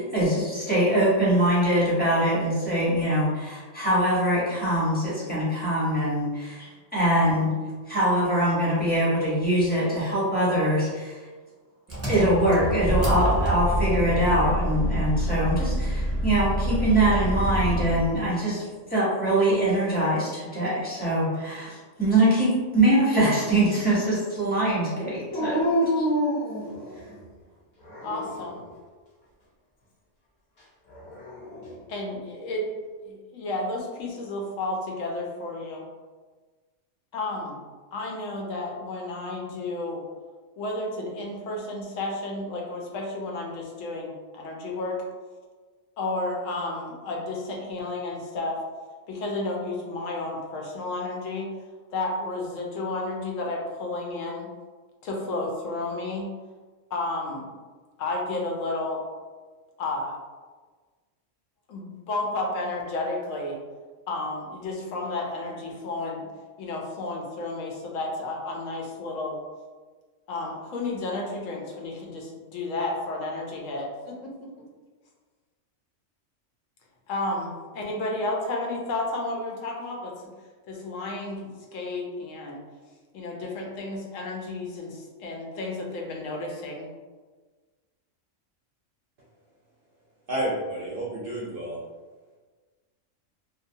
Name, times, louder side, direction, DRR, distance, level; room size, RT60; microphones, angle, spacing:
voice 1, 0.0-7.5 7.9-11.2 12.1-25.9, right 1 dB, 10° left, -9 dB, 0.8 m, -23 dB
voice 2, 7.4-7.8 28.0-28.6 31.9-32.7 33.0-35.8 37.1-37.6 37.9-40.0 40.6-45.0 46.0-48.6 49.1-51.5 51.9-54.5 55.0-56.3 56.9-57.5 58.0-59.0 59.8-60.2 61.7-63.6 64.1-66.3 66.6-69.4 70.3-74.3 77.1-80.1 80.7-82.6 83.1-86.9, left 2 dB, 80° left, -1 dB, 1.0 m, -32 dB
Engine, 11.9-18.2, equal, 25° right, 0.3 m, -27 dB
Dog, 25.3-27.2 27.8-28.6 30.9-31.8, equal, 45° left, 0.8 m, -28 dB
voice 3, 90.3-91.8, right 1 dB, 55° right, -7 dB, 0.7 m, -30 dB
2.7 x 2.0 x 2.6 m, 1.4 s
omnidirectional pair, 1.3 m